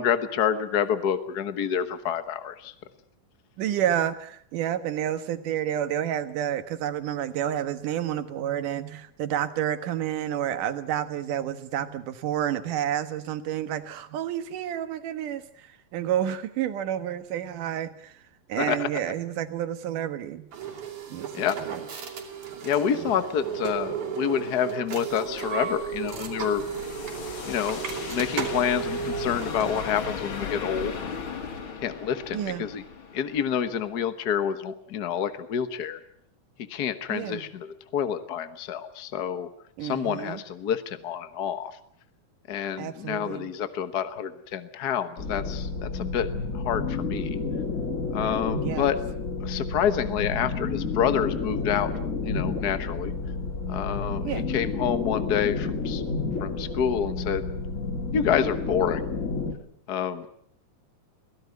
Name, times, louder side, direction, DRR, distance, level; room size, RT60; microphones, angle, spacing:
voice 1, 0.0-2.7 18.6-18.9 21.3-21.6 22.6-26.6 27.4-27.8 28.1-31.2 31.8-32.8 33.1-36.0 36.7-39.5 39.8-41.8 42.5-46.3 46.5-47.4 48.1-49.0 49.4-51.9 52.2-53.1 53.7-56.0 56.4-57.5 58.1-59.0 59.9-60.3, left 8 dB, 70° left, 11 dB, 0.9 m, -28 dB
voice 2, 3.6-18.2 18.5-20.5 21.1-21.8 23.0-23.1 32.3-32.7 37.1-37.4 39.8-40.4 42.8-43.5 48.6-48.9 54.2-54.5, right 10 dB, 85° right, 11 dB, 2.9 m, -30 dB
sound 1, 20.5-29.9, right 8 dB, 65° right, 4.1 m, -34 dB
sound 2, 25.3-34.1, left 5 dB, 45° left, 2.4 m, -37 dB
sound 3, 45.2-59.5, left 4 dB, 30° left, 2.0 m, -30 dB
23.5 x 17.0 x 9.4 m, 0.68 s
omnidirectional pair, 3.6 m